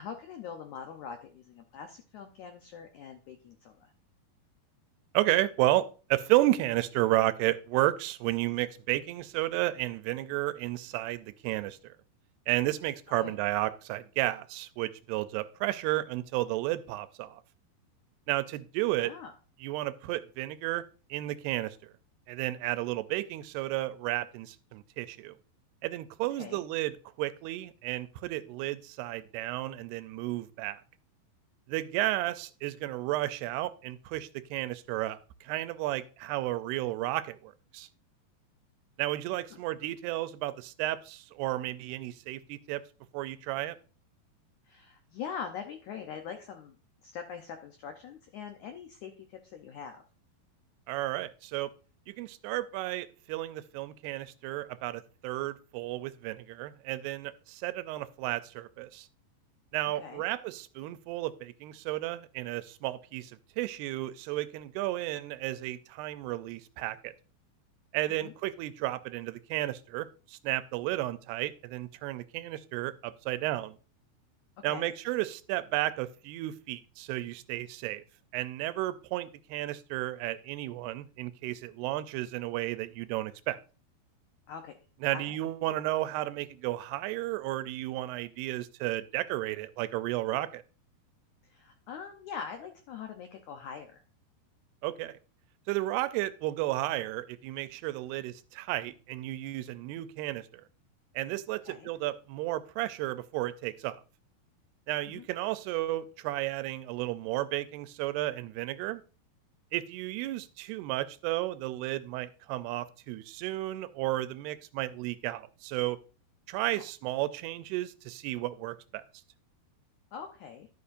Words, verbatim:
How can I build a model rocket using a plastic film canister and baking soda? Okay, well, a film canister rocket works when you mix baking soda and vinegar inside the canister. And this makes carbon Okay. dioxide gas, which builds up pressure until the lid pops off. Now, to do it, Ah, you want to put vinegar in the canister and then add a little baking soda wrapped in some tissue. And then close the okay. lid quickly and put it lid side down and then move back. The gas is going to rush out and push the canister up, kind of like how a real rocket works. Now, would you like some more details about the steps or maybe any safety tips before you try it? Yeah, that'd be great. I'd like some step-by-step instructions and any safety tips that you have. All right. So you can start by filling the film canister about a third full with vinegar and then set it on a flat surface. Now, Okay. wrap a spoonful of baking soda in a small piece of tissue so it can go in as a time release packet. And then hmm quickly drop it into the canister, snap the lid on tight, and then turn the canister upside down. Now, make Okay. sure to step back a few feet so you stay safe, and never point the canister at anyone in case it launches in a way that you don't expect. Okay. Now, do Got it. you want to know how to make it go higher, or do you want ideas to decorate it like a real rocket? Um, yeah, I'd like to know how to make it go higher. Okay. So the rocket will go higher if you make sure the lid is tight and you use a new canister. And this lets it Okay. build up more pressure before it takes off. Now, you hmm can also try adding a little more baking soda and vinegar. If you use too much, though, the lid might come off too soon or the mix might leak out. So try Oh, small changes to see what works best. okay.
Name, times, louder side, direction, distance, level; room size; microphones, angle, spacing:
voice 1, 0.0-3.9 13.2-13.4 19.0-19.3 26.4-26.6 39.5-39.6 44.6-46.7 47.0-50.0 59.9-60.2 68.2-68.3 74.6-74.9 84.5-84.8 85.1-85.4 91.5-94.0 101.6-101.9 105.1-105.3 116.7-116.8 120.1-120.7, left 7 dB, 90° left, 1.7 m, -43 dB
voice 2, 5.1-11.9 12.5-17.4 18.3-19.1 19.6-20.8 21.1-21.8 22.3-25.4 25.8-30.8 31.7-37.9 39.0-42.8 43.1-43.8 50.9-51.7 52.1-59.1 59.7-67.1 67.9-73.8 74.6-78.0 78.3-83.6 85.0-90.6 94.8-95.2 95.7-100.6 101.2-104.0 104.9-109.0 109.7-116.0 116.5-119.0, right 16 dB, 85° right, 2.7 m, -32 dB
11.5 x 8.4 x 2.6 m
omnidirectional pair, 4.6 m